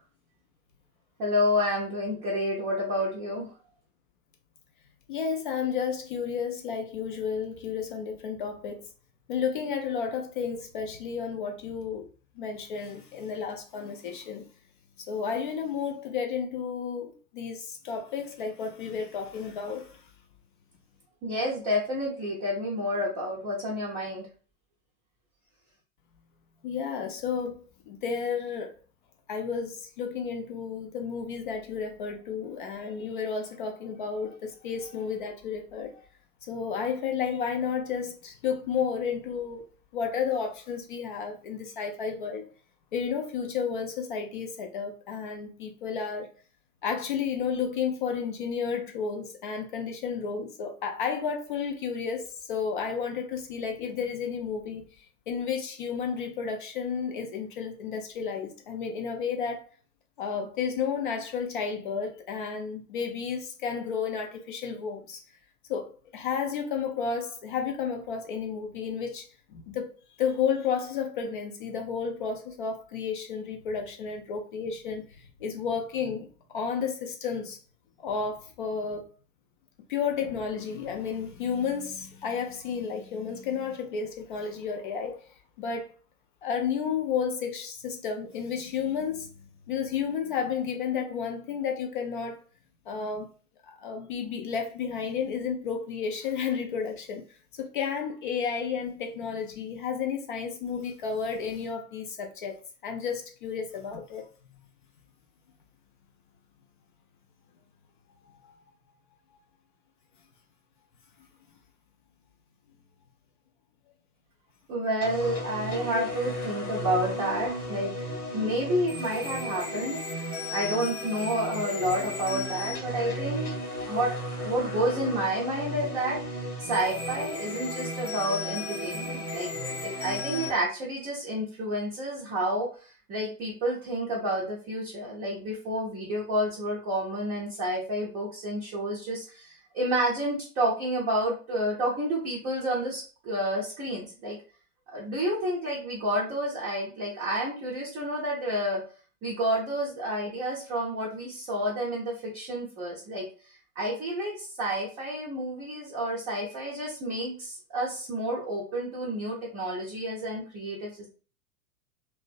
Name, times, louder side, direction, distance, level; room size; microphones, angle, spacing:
voice 1, 1.2-3.5 21.2-24.3 114.7-123.5 123.9-124.1 124.4-129.5 129.8-144.4 144.9-148.8 149.2-161.1, equal, 20° right, 0.5 m, -30 dB
voice 2, 5.1-8.8 9.3-12.1 12.4-14.4 15.0-20.0 26.6-28.7 29.3-36.0 36.5-39.6 39.9-42.5 42.9-46.3 46.8-59.7 60.2-65.2 65.7-77.6 78.0-79.0 79.9-85.3 85.6-85.9 86.4-89.3 89.7-92.4 92.9-93.3 93.7-97.2 97.6-104.3 108.2-108.6, left 6 dB, 35° left, 0.4 m, -32 dB
sound 1, 115.0-130.5, left 1 dB, 80° left, 1.1 m, -34 dB
2.5 x 2.1 x 2.4 m
figure-of-eight pair, 95°, 45 cm